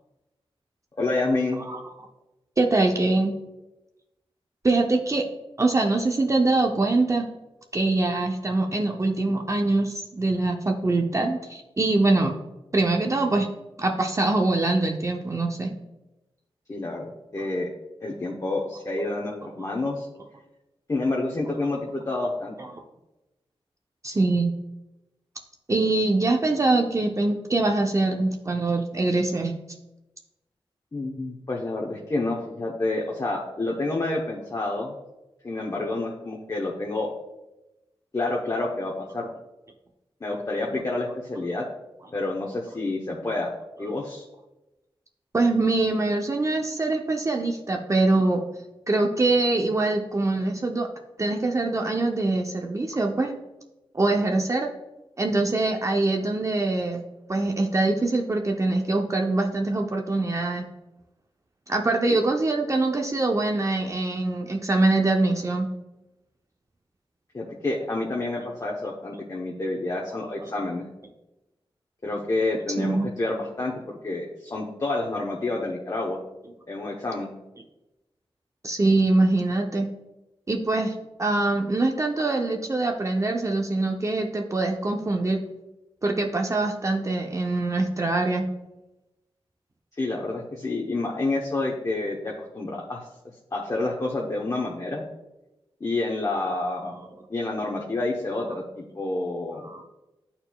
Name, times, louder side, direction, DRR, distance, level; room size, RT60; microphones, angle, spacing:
voice 1, 1.0-1.6 16.7-17.7 18.0-20.1 20.9-22.5 30.9-35.0 35.4-37.1 38.1-39.3 40.2-41.6 42.1-43.5 43.8-44.3 62.0-62.2 67.3-70.8 72.0-76.2 76.7-77.3 90.0-93.1 93.5-95.0 95.8-97.0 97.3-99.7, left 2 dB, 35° left, -2 dB, 0.9 m, -28 dB
voice 2, 2.6-3.3 4.6-5.2 5.6-7.3 7.7-12.3 12.7-13.5 13.8-15.7 22.6-22.7 24.0-24.6 25.7-29.5 45.3-48.4 48.9-50.9 51.2-53.3 53.9-54.7 55.2-57.0 57.3-60.6 61.7-65.7 72.8-73.1 78.6-79.9 80.5-85.4 86.0-88.5 99.5-99.8, right 2 dB, 30° right, 2 dB, 0.6 m, -23 dB
11.0 x 4.4 x 2.3 m, 0.99 s
wide cardioid pair, 75°, 10 cm